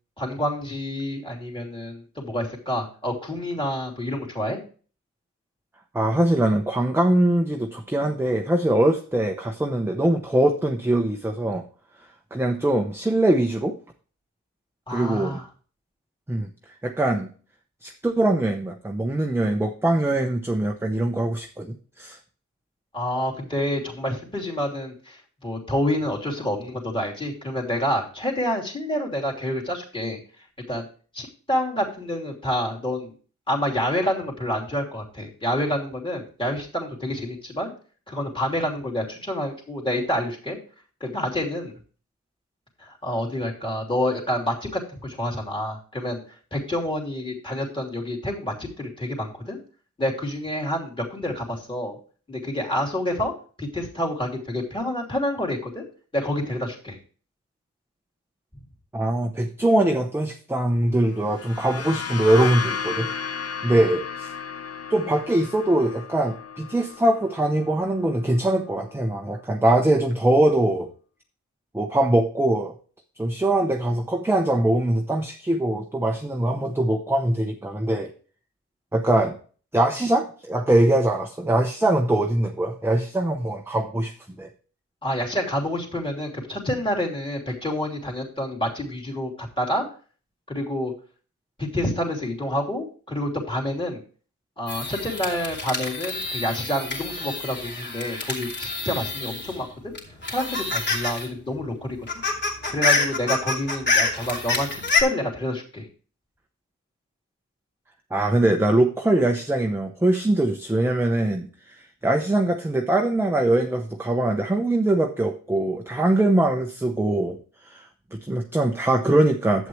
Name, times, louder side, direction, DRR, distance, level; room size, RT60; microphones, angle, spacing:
voice 1, 0.2-4.6 14.9-15.5 22.9-30.9 31.1-33.1 33.5-37.7 38.1-40.6 41.0-41.7 42.8-46.2 46.5-49.6 50.0-52.0 52.3-53.3 53.6-55.8 56.1-57.0 63.7-63.8 85.0-89.8 90.5-90.9 91.6-94.0 94.6-100.0 100.3-102.0 102.7-104.7 105.0-105.9, left 1 dB, 15° left, -1 dB, 2.9 m, -28 dB
voice 2, 5.9-11.6 12.3-13.7 14.9-15.4 16.3-16.5 16.8-17.3 17.8-22.2 58.9-63.1 63.6-64.3 64.9-70.9 71.7-72.7 73.2-78.1 78.9-79.4 79.7-84.1 84.4-84.5 108.1-111.8 112.0-117.4 117.7-119.7, right 1 dB, 10° right, 3 dB, 0.7 m, -22 dB
sound 1, 61.2-68.7, left 6 dB, 50° left, 0.6 m, -34 dB
sound 2, 94.7-99.6 99.9-101.3 101.6-101.7 101.9-105.0, left 3 dB, 35° left, 2.7 m, -27 dB
11.5 x 8.3 x 3.2 m, 0.39 s
wide cardioid pair, 165°, 31 cm